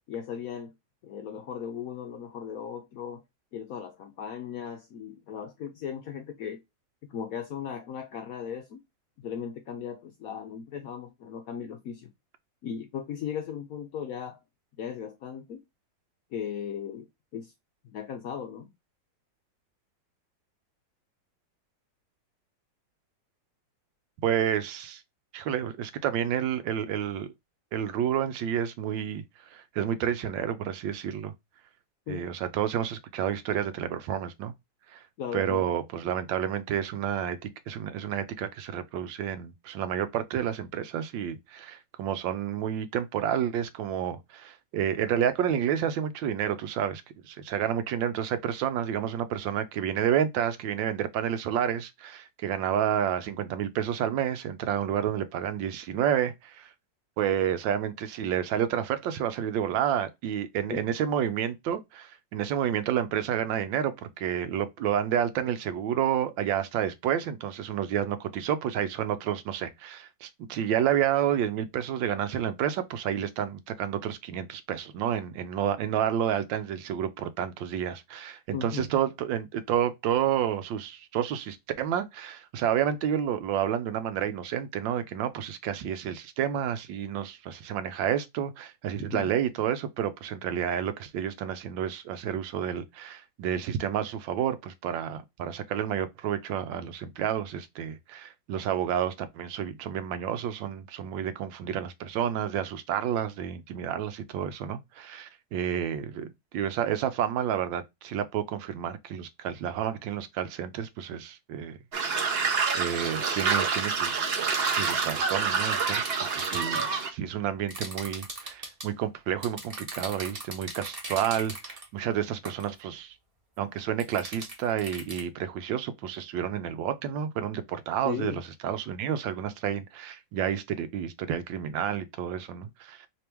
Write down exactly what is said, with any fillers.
Ya sabían eh, lo mejor de uno, lo mejor de otro, y de todas las campañas, y la verdad es que sí hay mucha gente que, que como que hace una, una carrera de eso, solamente cambia pues la, la empresa, vamos, pero no cambia el oficio. Y creo que si llega a ser un punto ya, ya desgastante, que es ya cansado, ¿no? Pues, híjole, es que también el, el, el, el rubro en sí es muy, es muy traicionero, por así decirlo. Eh, o sea, todos hemos escuchado historias de teleperformance, ¿no? Claro, claro. Pero, pues lamentablemente es una ética, es una, es una ética que se reproduce en, pues, en la mayor parte de las empresas y como son muy temporales, como eh, en realidad con el inglés se hace mucho dinero, tú sabes, que se, se gana mucho dinero. Entonces hay personas, digamos una persona que viene de ventas, que viene a vender paneles solares, que ganaba cincuenta mil pesos al mes, entra a un lugar donde le pagan diecinueve, pues obviamente si le sale otra oferta se va a salir de volada. Y en, en ese movimiento, en ese movimiento la empresa gana dinero porque lo, lo dan de alta en el seguro allá hasta después, entonces unos días no cotizó, pues ahí son otros, no sé, si ya le había dado diez mil pesos de ganancia en la empresa, pues ahí le están sacando otros quinientos pesos, ¿no? En, en no, en no darlo de alta en el seguro por tantos días. Entonces Ujú. todo, to- en- todo, todo, sus, todo su sistema, o sea, obviamente ellos lo, lo hablan de una manera inocente, ¿no? De que no, pues es que así es el sistema, así nos, así se maneja esto, así es la ley y todo eso, pero pues en realidad lo que ellos están haciendo es hacer uso del, del sistema a su favor, pues para, para sacarle el mayor provecho a, a los empleados. Este, los abogados también son, son bien mañosos, son, son muy de confundir a las personas, de asustarlas, de intimidarlas y todo eso, ¿no? Eh, digo, esa, esa fama, la verdad, sí la puedo confirmar, que los, cal- la fama que tienen los call centers, pues es... eh, eh, tiene, tiene sus, sus razones, ¿no? De ser, porque sí, sí es un ambiente muy, muy complejo y muy complicado ahí, este, muy casual. Muchas de estas personas, pues, aunque suene clasista y, y prejuicioso, pues estuvieron en el bote, ¿no? Fueron deportados desde Sí. los Estados Unidos, algunas traen ya histori- historial criminal y todo eso, ¿no?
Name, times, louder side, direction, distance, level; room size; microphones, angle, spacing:
voice 1, 0.1-0.7 1.0-3.2 3.5-6.6 7.0-8.8 9.2-12.1 12.6-14.4 14.8-15.6 16.3-17.5 17.8-18.7 32.1-32.2 35.2-35.7 60.7-60.9 78.5-78.9 89.1-89.3 128.0-128.4, left 8 dB, 70° left, 0.8 m, -37 dB
voice 2, 24.2-25.0 25.3-27.3 27.7-29.2 29.5-31.3 32.1-34.5 34.9-35.0 35.3-56.7 57.2-106.3 106.5-111.8 112.7-114.3 114.7-116.0 116.4-123.2 123.6-133.1, right 9 dB, 90° right, 1.4 m, -30 dB
sound 1, 111.9-117.1, right 5 dB, 55° right, 0.7 m, -27 dB
sound 2, 114.3-116.9 117.7-118.9 119.4-121.9 122.4-122.7 124.0-125.2, right 2 dB, 25° right, 0.9 m, -39 dB
3.4 x 2.9 x 3.3 m
omnidirectional pair, 2.0 m